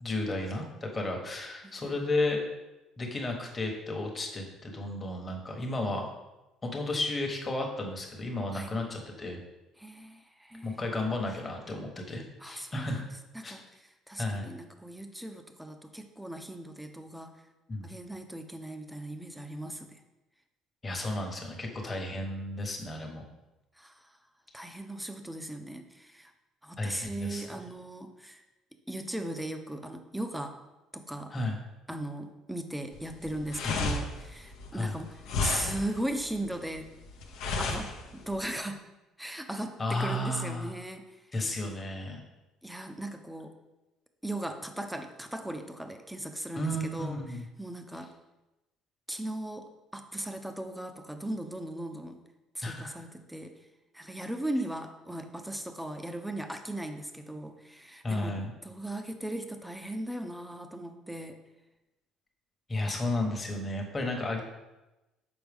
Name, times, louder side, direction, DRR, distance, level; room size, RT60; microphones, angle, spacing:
voice 1, 0.0-2.4 3.0-6.1 6.6-9.4 10.6-13.0 13.4-13.5 14.2-14.4 17.7-17.8 20.8-23.2 26.8-27.4 31.3-31.6 33.6-33.7 34.7-34.9 39.8-40.7 41.3-42.2 46.6-47.4 52.6-52.9 58.0-58.5 62.7-64.4, left 2 dB, 25° left, 1 dB, 1.1 m, -33 dB
voice 2, 1.6-2.0 8.5-8.8 9.8-10.8 12.4-13.0 13.3-13.7 14.1-17.4 17.8-20.0 23.8-24.1 24.5-26.3 26.6-28.4 28.9-30.6 30.9-31.4 31.9-36.9 37.6-38.8 39.2-41.2 42.6-43.6 44.2-48.1 49.1-52.2 52.5-53.6 53.9-61.4 62.8-62.9, right 1 dB, 5° right, 7 dB, 0.6 m, -38 dB
sound 1, 32.9-38.4, left 3 dB, 80° left, 0.8 m, -33 dB
6.2 x 4.4 x 3.5 m, 1.0 s
cardioid pair, 105°, 0 cm